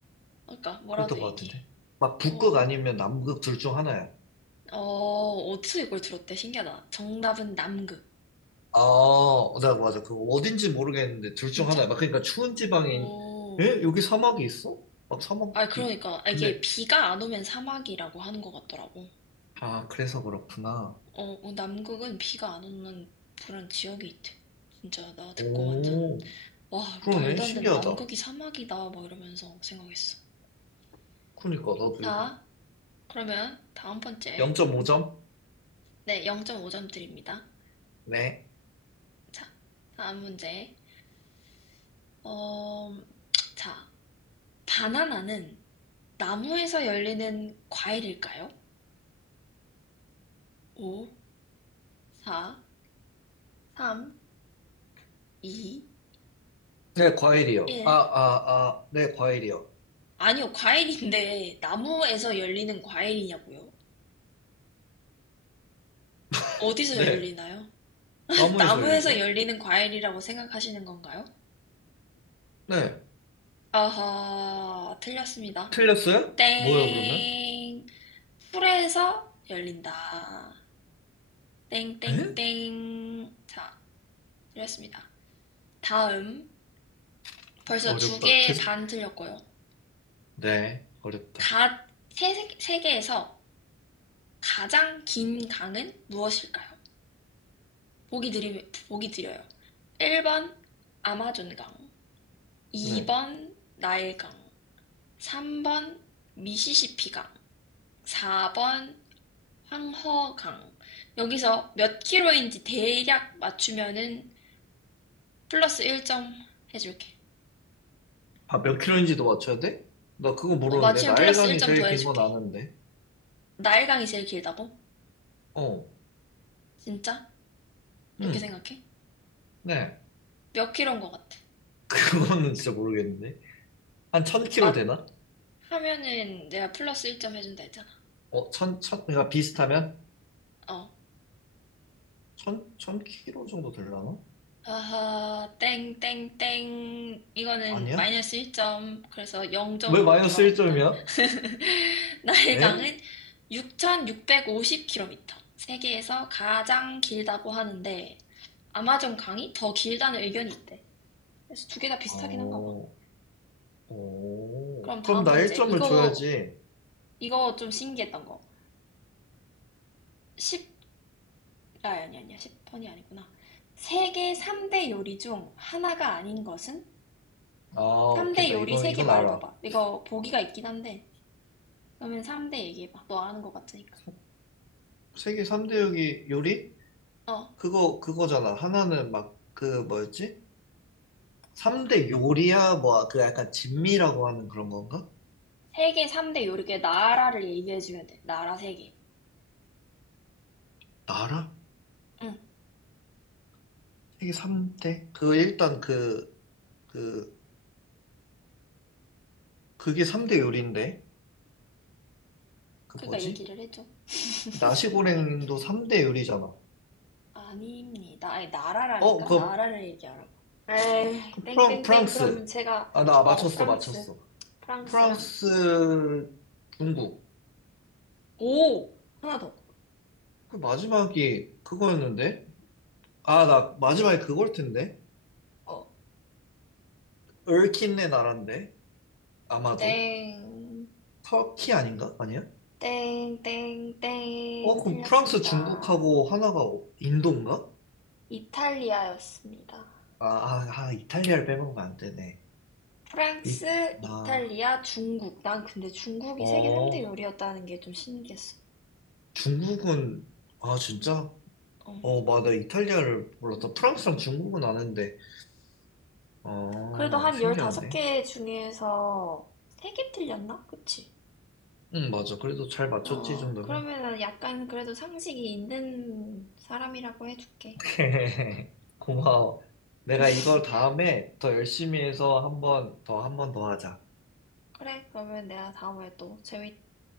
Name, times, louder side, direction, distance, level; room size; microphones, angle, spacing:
voice 1, 0.5-1.5 2.2-2.6 4.7-8.0 11.6-11.8 12.9-13.7 15.5-19.1 21.1-23.1 23.4-24.3 24.9-30.1 32.0-32.3 33.1-34.5 36.1-37.4 39.3-39.5 40.0-40.7 42.2-43.0 43.3-43.8 44.7-45.6 46.2-48.5 50.8-51.1 52.2-52.6 53.8-54.1 55.4-55.8 57.7-58.0 60.2-63.7 66.6-67.7 68.3-71.3 73.7-75.7 76.4-80.5 81.7-83.7 84.6-85.1 85.8-86.4 87.7-89.4 91.4-91.8 92.1-93.3 94.4-96.7 98.1-99.4 100.0-100.5 101.0-101.9 102.7-104.4 105.2-106.0 106.4-107.3 108.1-109.0 109.7-114.2 115.5-116.5 116.7-117.1 120.7-122.1 123.6-124.7 126.9-127.2 128.2-128.8 130.5-131.4 134.6-134.7 135.6-138.0 140.7-140.9 144.6-150.8 151.1-155.4 155.7-158.5 158.7-160.8 161.5-162.6 164.8-166.1 167.2-168.4 170.4-170.6 171.8-176.8 178.2-179.4 179.6-181.0 182.0-183.8 187.3-187.5 195.7-198.9 202.2-202.4 213.0-214.8 217.4-220.3 220.7-222.9 223.3-224.0 224.7-225.3 228.4-228.9 229.2-229.5 235.7-235.8 239.8-240.9 242.8-246.0 248.3-249.9 253.1-254.0 254.2-258.5 261.9-262.1 266.9-269.4 269.8-270.6 270.9-271.0 273.0-277.8 280.2-280.6 284.8-286.7, left 5 dB, 30° left, 0.4 m, -30 dB
voice 2, 1.1-1.5 2.0-4.1 8.7-13.1 13.6-14.7 15.1-15.5 16.3-16.5 19.6-20.9 25.4-26.2 27.0-28.0 31.4-32.1 34.4-35.1 38.1-38.3 57.0-59.6 66.3-66.6 66.9-67.2 68.4-69.0 72.7-72.9 75.7-76.3 76.6-77.2 82.1-82.3 87.9-88.6 90.4-91.4 102.8-103.1 118.5-119.7 120.2-122.7 125.6-125.8 128.2-128.4 129.6-129.9 131.9-133.3 134.1-135.0 138.3-139.9 142.5-142.6 142.9-144.2 147.7-148.0 149.9-151.0 152.5-152.8 162.1-162.9 163.9-166.5 177.7-178.2 178.5-179.4 185.2-186.6 187.6-189.2 189.6-190.3 191.6-195.0 201.1-201.5 204.2-206.2 206.9-207.2 209.8-210.9 213.1-213.3 214.5-216.5 219.0-219.5 221.6-222.4 222.9-224.0 224.9-226.3 226.8-227.1 230.5-232.4 233.2-234.9 237.5-238.7 239.5-239.9 241.2-242.4 244.6-247.6 250.2-252.3 253.4-253.5 254.0-254.4 256.4-257.0 259.4-260.2 260.6-261.3 262.0-265.4 266.4-268.0 271.9-273.8 277.8-278.6 279.1-279.5 280.1-283.9, left 4 dB, 90° left, 0.7 m, -25 dB
8.9 x 6.4 x 2.8 m
head